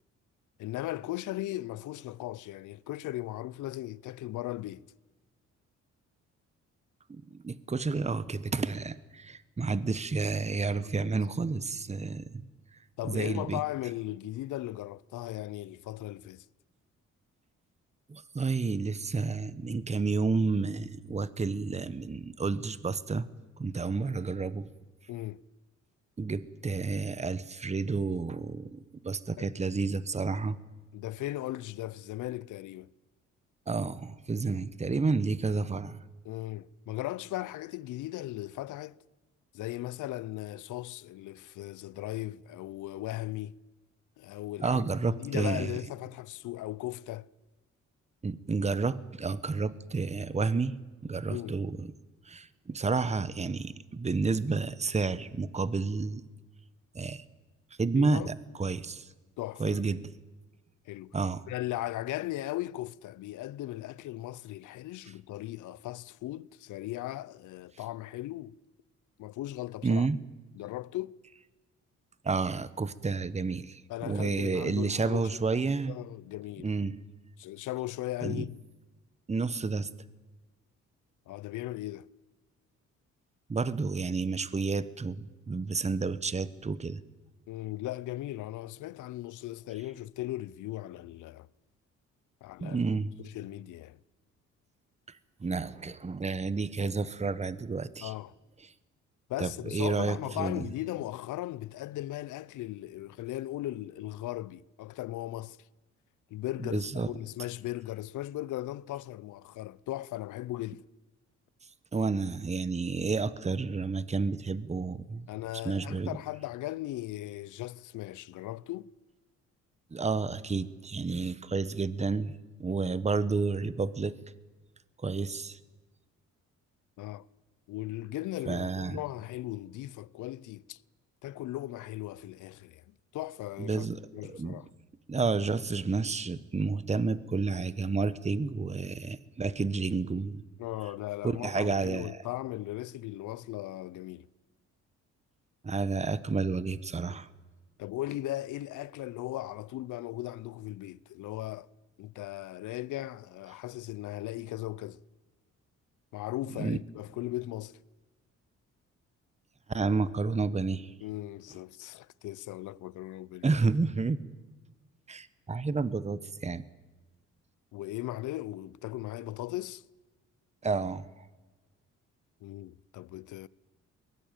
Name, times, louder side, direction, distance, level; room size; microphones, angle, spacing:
voice 1, 0.6-4.9 10.8-10.9 11.4-11.6 13.0-16.5 25.1-25.4 29.4-29.5 30.9-32.9 36.2-39.0 39.5-43.5 44.2-44.8 45.1-47.3 51.3-51.6 57.9-58.3 59.4-59.8 60.9-61.2 61.5-68.6 69.2-70.1 70.5-71.2 73.9-75.3 75.9-76.7 77.4-78.6 81.3-82.0 87.5-91.5 92.4-92.9 93.2-94.0 98.0-98.3 99.3-105.6 106.3-110.8 115.3-118.9 127.0-127.3 127.7-130.8 131.2-133.9 134.1-134.7 140.6-144.3 147.8-151.7 152.0-155.0 156.1-157.8 161.0-163.5 167.7-169.8 172.4-173.5, left 15 dB, 80° left, 0.7 m, -37 dB
voice 2, 7.1-12.4 13.0-13.6 18.1-23.3 23.6-24.7 26.2-30.6 33.7-36.0 44.6-45.7 48.2-51.9 52.2-56.2 56.9-57.2 57.8-59.1 59.6-60.1 61.1-61.4 69.8-70.2 72.2-75.9 76.6-77.0 78.2-78.5 79.3-79.9 83.5-87.0 92.6-93.1 95.1-98.1 99.4-100.7 106.6-107.1 111.9-115.3 115.6-116.1 119.9-122.3 122.6-124.2 125.0-125.6 128.5-129.0 133.6-134.0 134.3-134.6 135.1-140.4 141.2-142.1 145.6-147.3 156.5-156.8 159.7-160.9 163.4-164.2 165.1-166.6 170.6-171.0, right 4 dB, 20° right, 1.1 m, -30 dB
22.5 x 20.0 x 9.2 m
cardioid pair, 90°, 30 cm